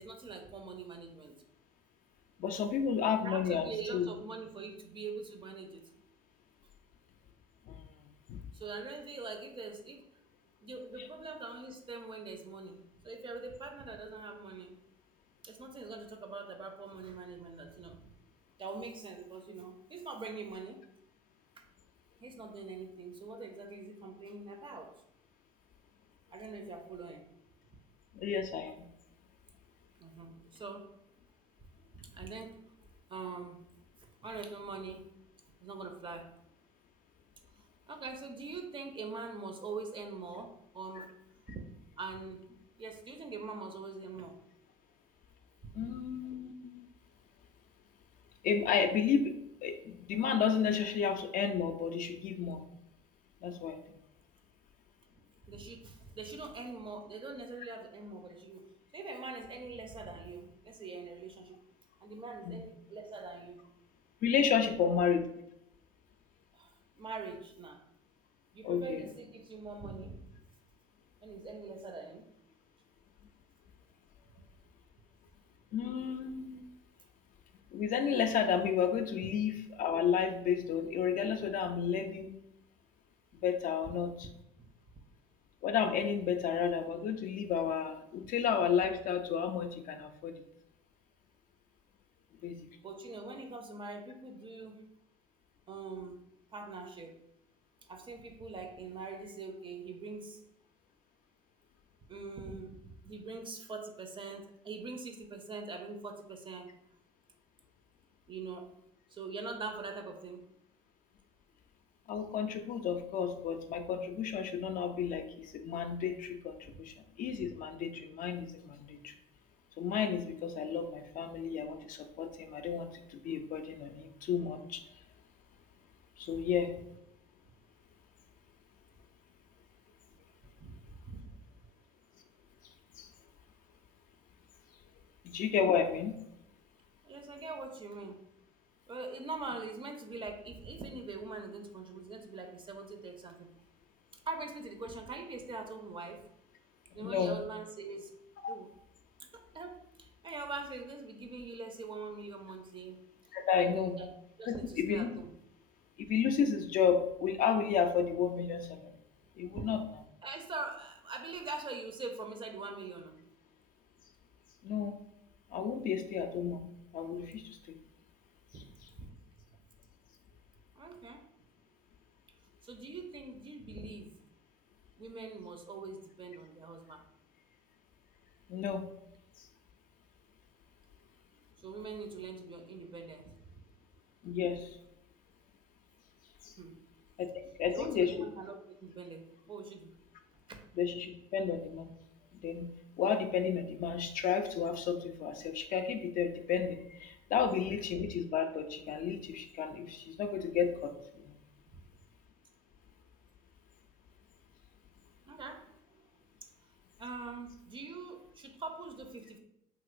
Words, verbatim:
nothing like poor money management. But some people have It has money to and be a lot still. of money for you to be able to manage it. So I don't think like if there's if the, the problem can only stem when there's money. So if you're with a partner that doesn't have money, there's nothing is going to talk about about poor money management that you know that will make sense because you know he's not bringing money, he's not doing anything. So what exactly is he complaining about? I don't know if you're following. Yes, I am. Mhm. So I think um when there's no money, it's not gonna fly. Okay, so do you think a man must always earn more, or and yes, do you think a man must always earn more? Mm, if I believe eh, the man doesn't necessarily have to earn more, but he should give more. That's what I think. They should they shouldn't earn more. They don't necessarily have to earn more, but they should. So if a man is earning lesser than you, let's say you're in a relationship, and the man is earning lesser than you, Relationship or married? marriage now, you prefer he Okay. still gives you more money when he's earning lesser than you. Mm, if it's any lesser than me, we're going to live our life based on, regardless whether I'm living better or not. Whether I'm earning better, rather, we're going to live our, we tailor our lifestyle to how much you can afford it, basically. But you know, when it comes to marriage, people do um partnership. I've seen people like in marriage say, okay, he brings um he brings forty percent, he brings sixty percent, I bring forty percent, you know. So you're not down for that type of thing. I will contribute, of course, but my contribution should not now be like it's a mandatory contribution. His is mandatory, mine is a mandatory. So mine is because I love my family, I want to support him, I don't want it to be a burden on him too much. So yeah, do you get what I mean? Yes, I get what you mean. Well, it normally it's meant to be like if even if a woman is going to contribute, it's going to be like a seventy thirty something. That brings me to the question: can you be a stay-at-home wife? Then when your No. husband says, "Oh, um, when your husband says he's going to be giving you let's say one one million monthly, I and you know. just need to If stay at he, home." if he loses his job, will how will he afford the one million salary? He will not now. I start, I believe that's what you save from inside the one million. No, I won't be a stay at home mom. I will refuse to stay. Okay. So do you think? Do you believe women must always depend on their husband? No. So women need to learn to be independent. Yes. Hmm. I think I So think what if they a woman should cannot be independent? What we should do? that she should depend on the man. Then while depending on the man, strive to have something for herself. She can keep it there depending. That would be leeching, which is bad, but she can leech if she can if she's not going to get caught. You know. Okay. Um, do you should couples do fifty?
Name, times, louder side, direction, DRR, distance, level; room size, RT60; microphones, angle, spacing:
voice 1, 0.0-1.3 3.2-5.9 8.5-10.1 10.6-14.8 15.4-18.0 18.6-20.8 21.6-21.7 22.2-24.9 26.3-27.3 30.0-30.9 31.9-32.6 33.1-33.6 34.0-35.1 35.6-36.3 37.6-41.1 41.5-41.6 42.0-44.4 45.6-45.9 55.4-58.7 58.9-61.6 62.0-63.6 64.8-64.9 66.5-67.8 68.5-70.3 71.2-72.3 79.2-79.3 84.6-84.7 92.8-94.8 95.7-96.2 96.5-97.2 97.8-100.4 102.1-106.7 108.3-108.7 109.1-110.4 126.3-126.4 130.6-131.4 137.0-138.2 138.9-143.5 144.1-146.2 146.9-148.1 148.5-148.7 149.2-153.0 153.6-154.1 154.4-155.3 159.5-159.7 160.2-163.2 168.5-168.7 169.0-169.1 170.7-171.3 172.6-174.2 175.0-177.0 181.6-183.3 186.6-186.8 187.7-189.9 190.5-190.6 201.7-201.9 205.2-206.1 207.0-209.4, right 3 dB, 30° right, 5 dB, 0.5 m, -44 dB
voice 2, 2.4-4.1 7.7-7.8 8.3-8.4 11.0-11.1 28.2-28.9 41.0-41.1 45.8-46.8 48.4-49.3 49.6-52.6 53.4-53.8 62.4-62.6 64.2-65.2 68.6-69.1 75.7-76.6 77.7-82.3 83.4-84.3 85.6-90.4 92.4-92.6 112.1-119.1 119.8-124.8 126.2-126.7 133.0-133.1 135.2-136.1 147.0-147.4 148.4-148.5 153.3-154.0 154.5-155.1 156.0-158.9 159.4-159.8 164.6-164.9 165.5-166.7 166.9-167.4 167.7-167.8 178.5-178.9 184.2-184.8 186.4-186.5 187.2-188.1 190.8-191.9 192.3-192.7 193.0-200.9 201.3-201.4, left 7 dB, 50° left, 6 dB, 0.4 m, -32 dB
2.9 x 2.9 x 2.4 m, 0.77 s
hypercardioid pair, 60°, 18 cm